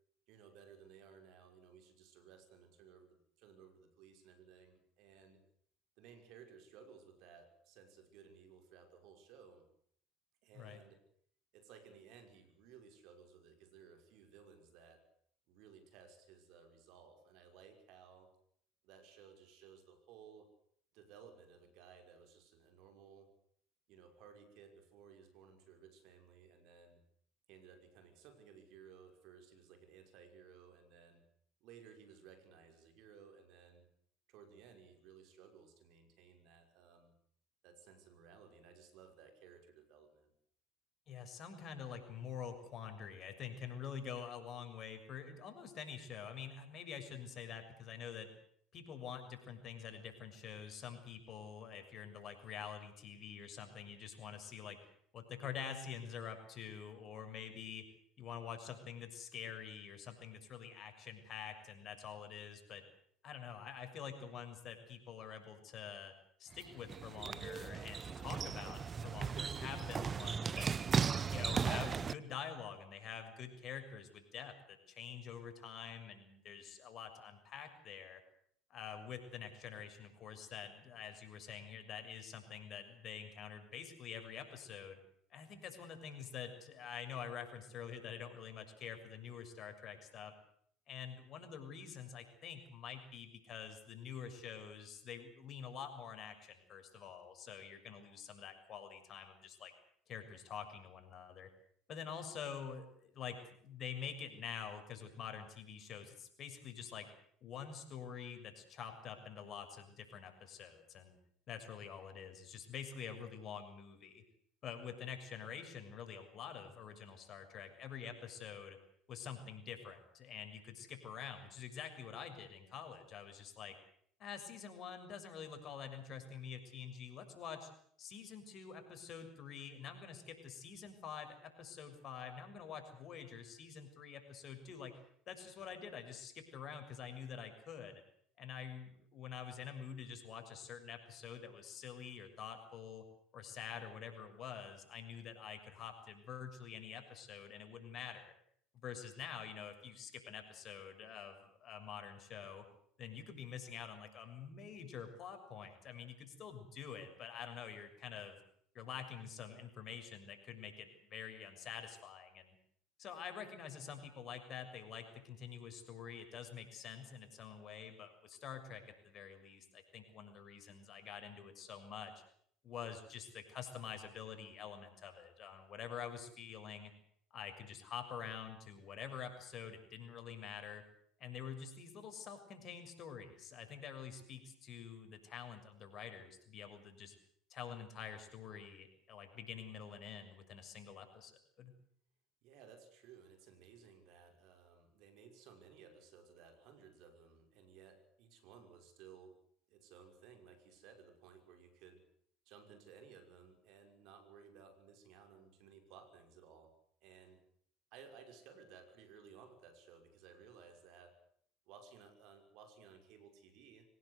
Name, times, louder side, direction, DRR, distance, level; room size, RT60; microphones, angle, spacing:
voice 1, 0.3-5.4 6.0-9.7 10.4-11.0 11.5-15.0 15.5-18.3 18.8-20.5 20.9-23.3 23.9-27.0 27.5-31.2 31.6-33.9 34.3-37.1 37.6-40.3 192.4-199.4 199.7-202.0 202.5-206.7 207.0-207.4 207.9-211.2 211.7-213.9, right 7 dB, 70° right, 6 dB, 5.7 m, -59 dB
voice 2, 41.1-48.3 48.7-54.8 55.1-57.9 58.2-62.8 63.2-66.1 66.4-70.7 71.3-78.2 78.7-85.0 85.3-90.3 90.9-99.7 100.1-101.5 101.9-107.1 107.4-111.2 111.5-114.2 114.6-118.8 119.1-123.7 124.2-127.7 128.0-135.0 135.3-138.0 138.4-143.1 143.3-148.3 148.7-152.6 153.0-158.4 158.7-162.5 163.0-172.2 172.6-176.9 177.3-180.8 181.2-187.1 187.5-191.3 191.6-191.7, left 7 dB, 50° left, 6 dB, 6.6 m, -47 dB
sound 1, 66.5-72.1, right 6 dB, 35° right, 1.0 m, -37 dB
24.5 x 18.5 x 8.3 m, 0.64 s
hypercardioid pair, 70°, 0 cm